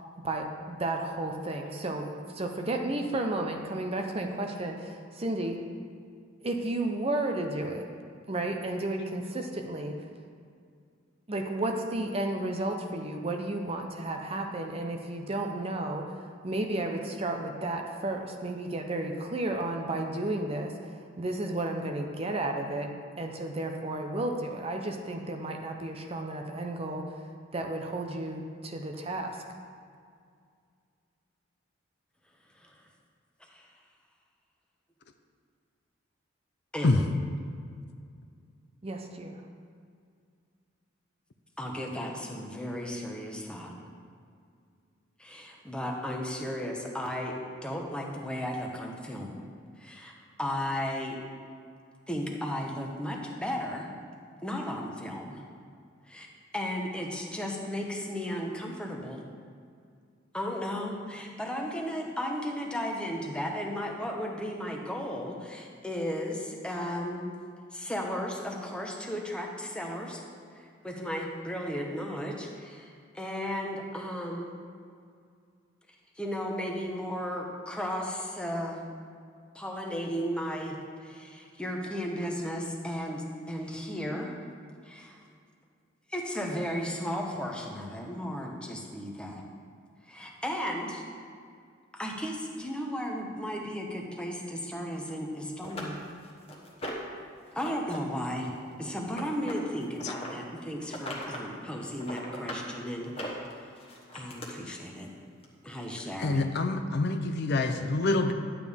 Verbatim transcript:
by that whole thing. So, so forget me for a moment. Coming back to my question, Cindy, if you were to do it, right, and do it consistently, like, what's the end result for you? What do you want to have happen? And if you don't know, maybe I would start with that first. Maybe get very clear on, by doing this, this is what I'm going to get out of it, and so therefore I will do it. I just think there might not be a strong enough end goal that would hold you to the task. Yes, dear. I'll give that some very serious thought. But I'm serious. I don't like the way I look on film. I think I look much better not on film. And it just makes me uncomfortable. I don't know, but I'm gonna I'm gonna dive into that. And my what would be my goal is um, sellers, of course, to attract sellers with my brilliant knowledge, and um, you know, maybe more cross uh, pollinating my European business and and here. It's a very small portion of it, more just me that. And I guess, you know where might be a good place to start is in Estonia. I don't know why, so, but I'm really thinking about that. And thanks for um, posing that question, and I appreciate it. Hi, Sharon. And I'm, I'm going to give you guys a little bit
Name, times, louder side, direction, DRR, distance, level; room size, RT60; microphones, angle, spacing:
voice 1, 0.2-2.1 2.3-5.6 6.4-7.8 8.3-10.0 11.3-16.1 16.4-20.7 21.2-22.9 23.2-27.2 27.5-29.4 38.8-39.4, right 2 dB, 30° right, 3 dB, 0.7 m, -32 dB
voice 2, 36.7-37.0 41.6-43.8 45.2-49.4 49.8-50.1 50.4-51.2 52.1-53.9 54.4-55.4 56.1-56.3 56.5-59.2 60.3-67.3 67.7-70.2 70.5-74.6 76.2-78.8 79.5-84.4 84.8-85.2 86.1-89.4 90.1-91.0 91.9-96.0 97.5-98.5 98.8-103.5 104.1-105.1 105.6-106.5, equal, 5° left, 0 dB, 1.0 m, -35 dB
sound 1, 95.1-95.2 95.6-97.2 97.6-98.0 98.2-100.3 100.8-101.5 101.8-102.6 103.0-104.5 105.4-105.5 106.0-106.1, equal, 30° left, 1.3 m, -39 dB
voice 3, 106.2-108.3, left 2 dB, 55° left, 7 dB, 0.5 m, -26 dB
11.0 x 8.4 x 3.6 m, 2.2 s
head